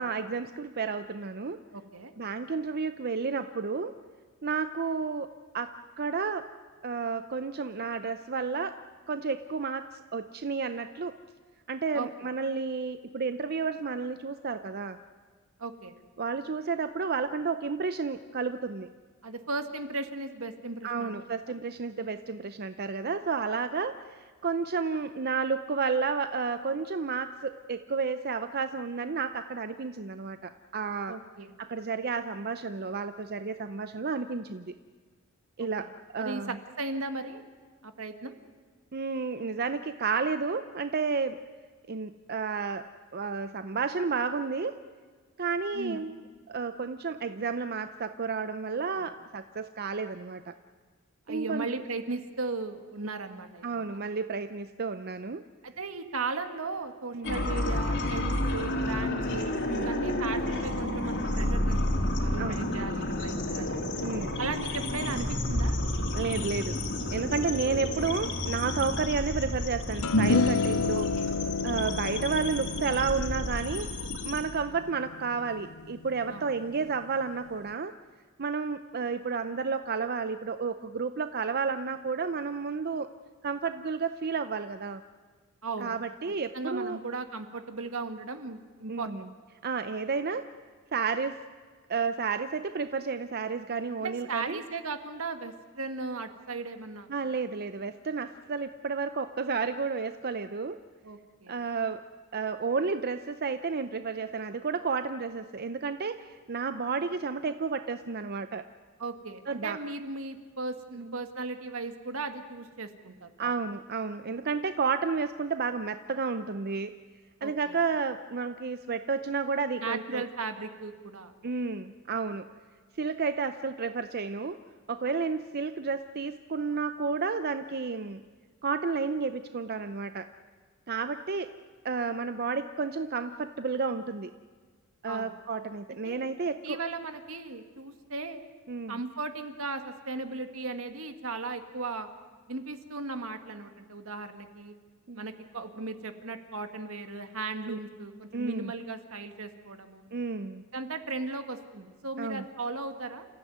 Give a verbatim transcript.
ఆ! ఎగ్జామ్స్‌కి ప్రిపేర్ అవుతున్నాను. ఓకే. బ్యాంక్ ఇంటర్వ్యూకి వెళ్ళినప్పుడు నాకు అక్కడ ఆహ్, కొంచెం నా డ్రెస్ వల్ల కొంచెం ఎక్కువ మార్క్స్ వచ్చినియి అన్నట్లు అంటే ఓకే. మనల్ని ఇప్పుడు ఇంటర్వ్యూవర్స్ మనల్ని చూస్తారు కదా! ఓకే. వాళ్ళు చూసేటప్పుడు వాళ్ళకంటూ ఒక ఇంప్రెషన్ కలుగుతుంది. అది first impression is best impression అవును. అంటారు ఫస్ట్ కదా! Impression is the best impression అంటారు గదా! సో, అలాగా కొంచెం నా లుక్ వల్ల ఆహ్, కొంచెం మార్క్స్ ఎక్కువేసే అవకాశం ఉందని నాకక్కడ అనిపించిందనమాట. ఆహ్, ఓకే. అక్కడ జరిగే ఆ సంభాషణలో, వాళ్ళతో జరిగే సంభాషణలో అనిపించింది. ఇలా ఓకే. అది ఆహ్, సక్సెస్ అయిందా మరి ఆ ప్రయత్నం? హ్మ్. నిజానికి కాలేదు. అంటే ఇన్ ఆహ్, ఆహ్, సంభాషణ బాగుంది. కానీ హ్మ్. ఆహ్, కొంచెం ఎగ్జామ్‌లో మార్క్స్ తక్కువ రావడం వల్ల సక్సెస్ కాలేదనమాట. అయ్యో! ఇంకొం మళ్ళీ ప్రయత్నిస్తూ ఉన్నారనమాట అయితే. అవును. మళ్ళీ ప్రయత్నిస్తూ ఉన్నాను. అయితే ఈ కాలంలో సోషల్ మీడియా, ట్రెండ్స్, బ్రాండ్స్ ఇవన్నీ ఫ్యాషన్‌పై కొంచెం మనకి ప్రెషర్ తెస్తున్నాయి. ఇవి ట్రై అవును. చేయాలి, ఇవి ట్రై చేయాలి అని. హ్మ్. అలా నీకెప్పుడైనా అనిపించిందా? లేదు. లేదు. ఎందుకంటే నేనెప్పుడూ నా సౌకర్యాన్ని ప్రిఫర్ చేస్తాను. స్టైల్ కంటే ఇప్పుడు ఆహ్, బయట వాళ్ళ లుక్స్ ఎలా ఉన్నా గానీ, మన కంఫర్ట్ మనకు కావాలి. ఇప్పుడు ఆ! ఎవరితో ఎంగేజ్ అవ్వాలన్నా కూడా, మనం ఆహ్, ఇప్పుడు అందరిలో కలవాలి. ఇప్పుడు ఒక గ్రూప్‌లో కలవాలన్నా కూడా మనం ముందు కంఫర్టబుల్‌గా ఫీల్ అవ్వాలి గదా! అవును. కాబట్టి ఖచ్చితంగా ఎప్పుడూ మనం కూడా కంఫర్టబుల్‌గా ఉండడం హ్మ్. ఇంపార్టెంట్. ఆ! ఏదైనా శారీస్ ఆహ్, శారీస్ అయితే ప్రిఫర్ చేయను. శారీస్ గానీ, అంటే ఓణీలు కానీ శారీసే గాకుండా వెస్టర్న్ అటు సైడ్ ఏమన్నా ఆ! లేదు. లేదు. వెస్టర్న్ అస్సలు ఇప్పటి వరకు ఒక్కసారి కూడా వేసుకోలేదు. ఓకే. ఆహ్, ఆహ్, ఓన్లీ డ్రెసెస్ అయితే నేను ప్రిఫర్ చేస్తాను. అది కూడా కాటన్ డ్రెసెస్. ఎందుకంటే నా బాడీకి చెమట ఎక్కువ పట్టేస్తుందనమాట. ఓకే. సో, అంటే దా మీరు మీ పర్సన్ పర్సనాలిటీ వైస్ కూడా అది చూజ్ చేసుకుంటారు కాటన్. అవును. అవును. ఎందుకంటే కాటన్ వేసుకుంటే బాగా మెత్తగా ఉంటుంది. అది ఓకే. కాక మనకి స్వెట్ వచ్చినా కూడా అది కొంచెం నేచురల్ ఫ్యాబ్రిక్ కూడా. హ్మ్. అవును. సిల్క్ అయితే అస్సలు ప్రిఫర్ చేయను. ఒకవేళ నేను సిల్క్ డ్రెస్ తీసుకున్నా కూడా దానికి కాటన్ లైనింగ్ ఏపించుకుంటాననమాట. కాబట్టి ఆహ్, మన బాడీకి కొంచెం కంఫర్టబుల్‌గా ఉంటుంది. ఆహ్, అవును. కాటన్ అయితే. అయితే నేనైతే ఎక్కువ ఇటీవల మనకి చూస్తే హ్మ్. కంఫర్ట్ ఇంకా సస్టైనబిలిటీ అనేది చాలా ఎక్కువ వినిపిస్తూ ఉన్న మాటలనమాట. అంటే ఉదాహరణకి హ్మ్. మనకి క ఇప్పుడు మీరు చెప్పినట్టు కాటన్ వేర్, హ్మ్. హ్యాండ్లూమ్స్ కొంచెం హ్మ్. మినిమల్‌గా స్టైల్ చేసుకోవడము. హ్మ్. ఇదంతా ట్రెండ్‌లోకొస్తుంది. సో, అవును. మీరది ఫాలో అవుతారా?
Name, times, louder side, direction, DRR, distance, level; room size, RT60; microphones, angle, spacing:
voice 1, 0.0-1.6 2.2-4.0 4.4-6.5 6.8-8.8 9.1-11.2 11.7-15.0 16.2-18.9 20.8-31.2 31.6-34.7 35.6-36.6 38.9-41.4 41.9-44.8 45.4-46.2 46.5-50.5 51.3-51.7 53.6-55.4 57.1-57.4 59.7-59.9 62.4-62.7 64.0-64.4 66.1-66.8 67.1-71.1 71.6-73.9 74.2-77.9 78.4-83.1 83.4-85.0 85.8-87.0 88.9-89.2 89.6-90.5 90.9-91.4 91.9-94.6 97.1-100.8 101.5-102.1 102.3-108.6 109.5-109.8 111.0-111.2 113.4-116.9 117.4-120.2 121.4-122.5 123.0-124.6 124.9-128.2 128.6-130.3 130.9-131.5 131.8-134.3 135.0-136.8 138.7-139.0 145.1-145.3 147.7-147.8 148.3-148.7 150.1-150.6 152.2-152.4, right 5 dB, 50° right, 10 dB, 0.7 m, -31 dB
voice 2, 1.7-2.1 11.9-12.3 15.6-15.9 19.2-21.1 31.1-31.5 35.6-35.9 36.2-37.4 37.8-38.4 45.7-46.0 49.0-49.1 51.3-53.8 55.6-59.5 59.8-63.8 64.4-65.8 70.9-71.3 76.3-76.5 85.6-86.0 86.5-89.3 94.0-97.1 101.0-101.6 109.0-113.5 117.4-117.8 119.8-121.3 135.1-135.4 136.0-136.3 136.6-138.4 138.9-142.1 142.5-144.7 145.1-150.1 150.7-153.3, right 3 dB, 75° right, 8 dB, 1.8 m, -37 dB
sound 1, 57.2-74.4, left 1 dB, 60° left, 3.4 m, -31 dB
sound 2, 70.0-76.6, left 3 dB, 90° left, 0.8 m, -30 dB
29.0 x 15.0 x 9.4 m, 1.5 s
head